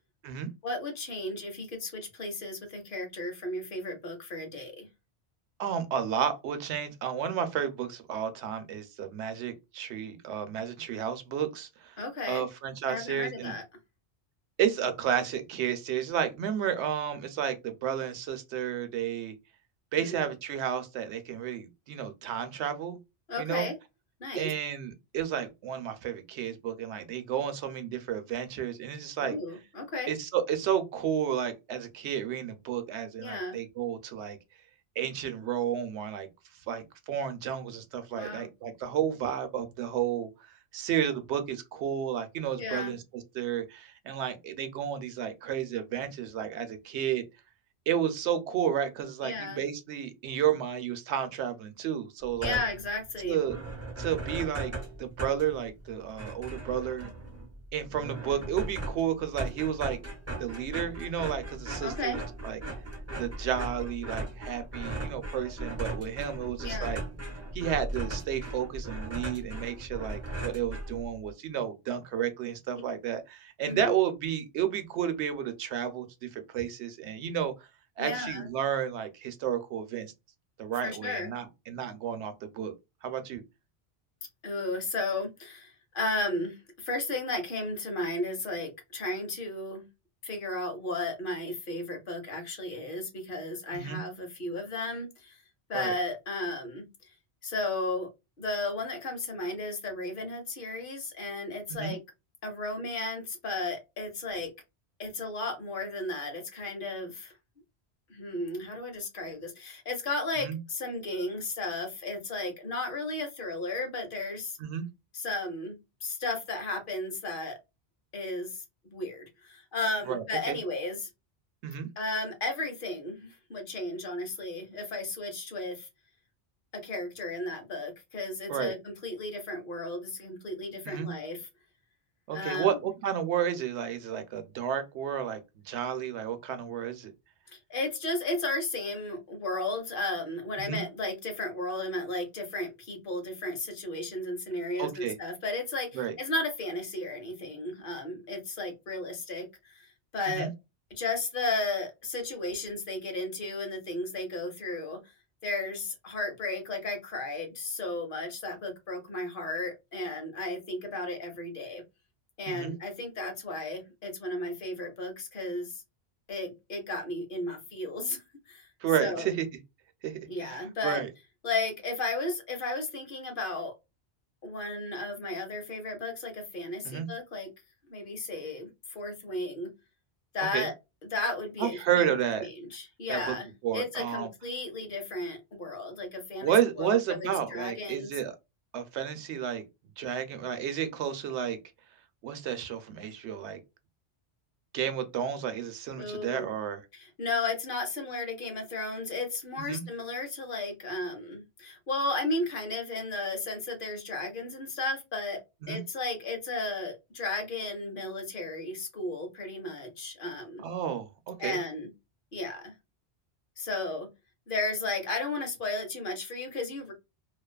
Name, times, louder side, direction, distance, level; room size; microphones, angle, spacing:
voice 1, 0.6-4.9 12.0-12.4 12.9-13.6 19.9-20.2 23.3-23.8 24.2-24.5 29.2-30.1 33.2-33.6 38.1-38.5 42.5-42.9 49.2-49.6 52.4-53.4 58.3-58.5 61.8-62.2 66.4-67.0 73.6-73.9 78.0-78.5 80.8-81.3 84.4-89.8 90.2-95.4 95.7-96.8 97.4-98.1 98.4-102.0 102.4-104.5 105.0-107.3 108.1-114.6 115.1-117.5 118.1-121.1 122.0-125.9 126.7-131.5 132.3-132.8 137.7-150.5 151.0-155.1 155.4-161.8 162.4-165.8 166.3-168.2 168.5-168.7 169.0-169.4 170.3-171.0 171.4-173.7 174.4-177.5 177.9-179.7 180.3-180.7 181.1-183.5 183.7-188.1 196.0-196.5 196.9-205.4 205.7-210.6 211.4-211.9 212.3-212.7 213.6-214.1 214.5-216.9, left 2 dB, 55° left, 0.9 m, -34 dB
voice 2, 5.6-12.0 12.3-13.5 14.6-19.3 19.9-23.0 23.4-23.7 24.4-29.4 30.1-34.4 35.0-36.3 36.7-40.3 40.7-47.2 47.9-52.6 53.2-53.6 54.0-54.7 55.0-57.1 57.7-60.0 60.4-62.6 63.2-67.0 67.5-77.7 78.0-80.1 80.6-82.7 83.0-83.4 93.7-94.0 95.7-95.9 101.7-101.9 110.4-110.6 114.6-114.9 120.1-120.6 121.6-121.9 128.5-128.7 130.8-131.1 132.3-137.1 140.6-140.8 144.8-145.2 145.9-146.2 150.3-150.5 162.5-162.7 168.8-169.5 170.0-171.1 176.8-177.1 180.4-180.7 181.6-182.5 183.1-183.2 183.6-184.3 186.4-188.4 188.7-189.6 190.0-191.6 192.2-193.6 194.7-196.8 199.6-199.8 205.6-205.8 210.6-211.6, right 9 dB, 85° right, 0.9 m, -31 dB
sound 1, 52.2-52.9 53.2-53.3 53.5-71.3, right 1 dB, 15° right, 0.7 m, -38 dB
2.5 x 2.3 x 2.2 m
omnidirectional pair, 1.1 m